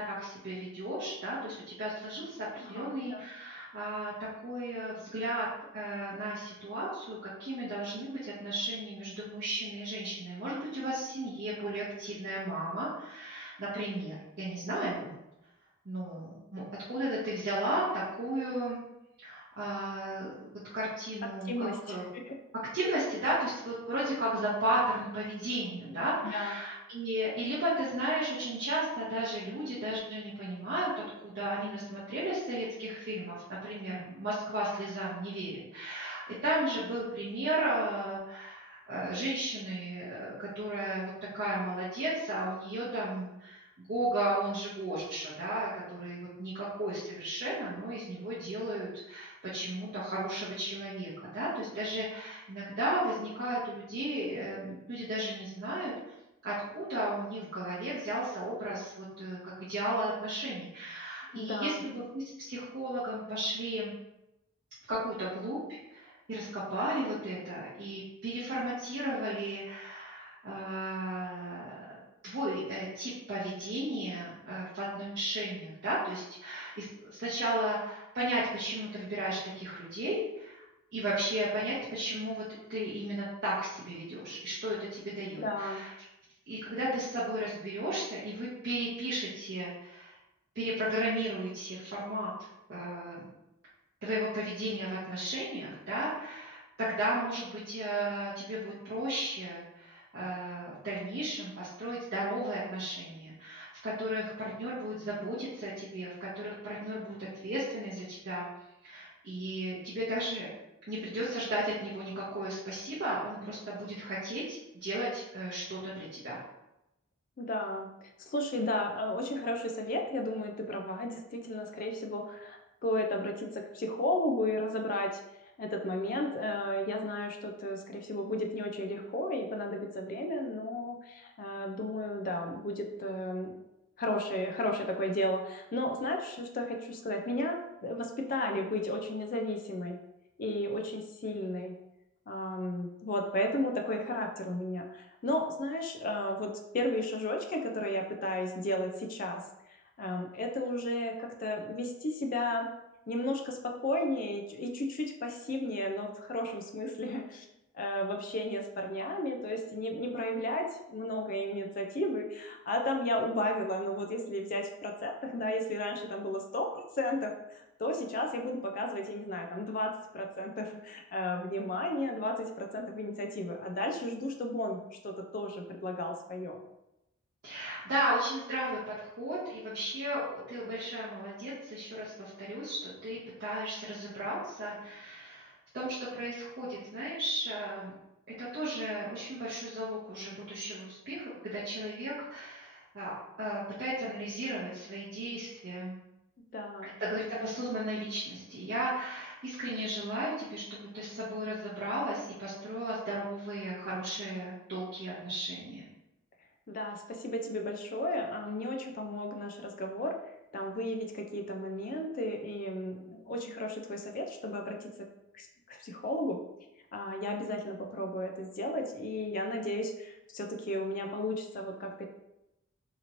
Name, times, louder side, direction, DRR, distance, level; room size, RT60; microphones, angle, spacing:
voice 1, 0.0-5.5 5.7-15.2 15.8-16.6 16.9-18.8 19.2-22.0 22.7-55.9 56.4-63.9 64.9-80.6 80.9-85.9 86.5-90.2 90.5-93.3 94.0-108.4 108.8-110.5 110.9-116.4 177.4-187.9 188.4-193.1 193.4-195.9 196.8-205.8, right 1 dB, 50° right, -9 dB, 0.7 m, -35 dB
voice 2, 2.6-3.2 21.4-22.0 22.3-22.4 25.9-26.6 61.3-61.8 85.4-85.8 117.4-117.9 118.2-125.2 125.6-133.5 134.0-140.0 140.4-141.7 142.3-149.4 150.0-152.7 153.1-157.5 157.7-176.6 196.5-196.9 206.7-210.2 210.5-215.1 215.3-216.4 216.9-222.1, left 1 dB, 40° left, 4 dB, 0.4 m, -34 dB
2.9 x 2.9 x 2.5 m, 0.88 s
head